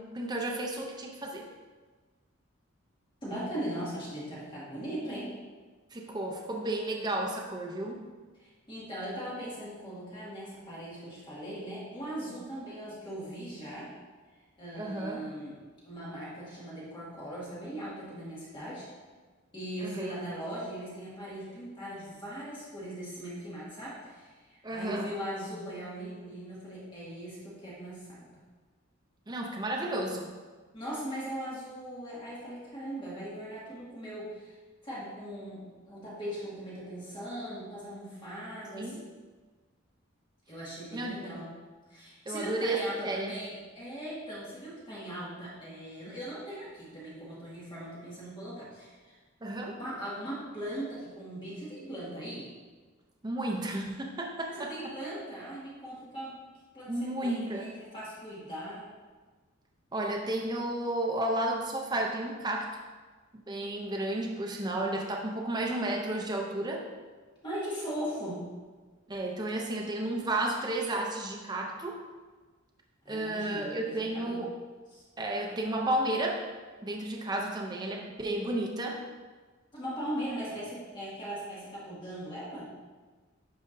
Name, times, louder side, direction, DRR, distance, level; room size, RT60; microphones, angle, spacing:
voice 1, 0.0-1.5 5.9-8.0 14.8-15.2 19.8-20.2 24.6-25.1 29.3-30.4 38.8-39.0 40.9-41.3 42.3-43.3 49.4-49.8 53.2-54.7 56.9-57.7 59.9-62.7 63.5-66.9 69.1-72.0 73.1-74.5 75.2-76.4 76.8-79.0, right 1 dB, 20° right, 0 dB, 0.5 m, -32 dB
voice 2, 3.2-5.3 8.4-13.9 14.3-15.6 15.8-18.9 19.5-28.4 30.7-39.0 40.5-41.5 41.9-49.2 49.8-52.5 54.5-56.4 56.7-58.9 67.4-68.4 73.1-74.4 74.9-75.0 79.7-82.7, right 1 dB, 25° left, -8 dB, 1.9 m, -39 dB
11.0 x 4.9 x 2.7 m, 1.4 s
head